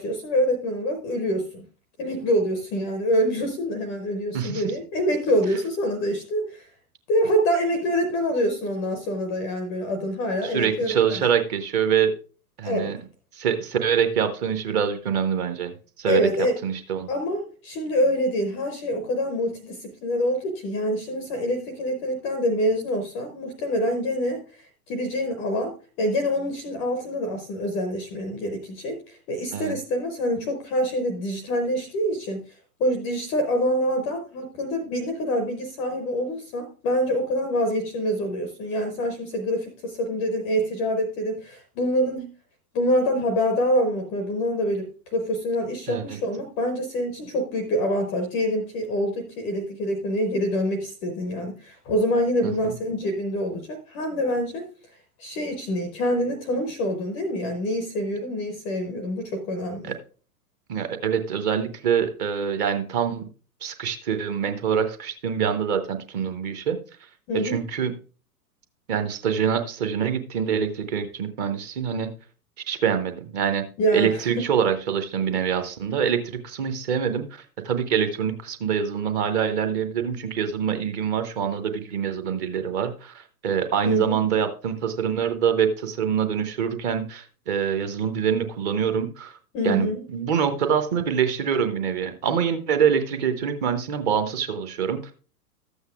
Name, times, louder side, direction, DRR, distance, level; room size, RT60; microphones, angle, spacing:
voice 1, 0.0-1.7 2.0-6.7 7.1-11.3 12.6-12.9 16.1-16.6 17.1-24.4 24.9-32.4 32.8-42.3 42.7-54.7 55.2-59.9 67.3-67.6 73.8-74.5 83.8-84.1 89.5-90.0, equal, 15° left, 7 dB, 0.5 m, -26 dB
voice 2, 10.4-12.1 12.6-13.0 13.3-15.7 16.0-16.3 16.6-17.1 29.5-29.8 45.9-46.2 52.4-52.7 59.8-59.9 60.7-63.2 63.6-66.8 67.4-67.9 68.9-72.1 72.7-73.6 73.9-89.4 89.6-95.1, right 7 dB, 25° right, 8 dB, 0.7 m, -25 dB
12.5 x 8.0 x 2.3 m, 0.36 s
figure-of-eight pair, 105°, 48 cm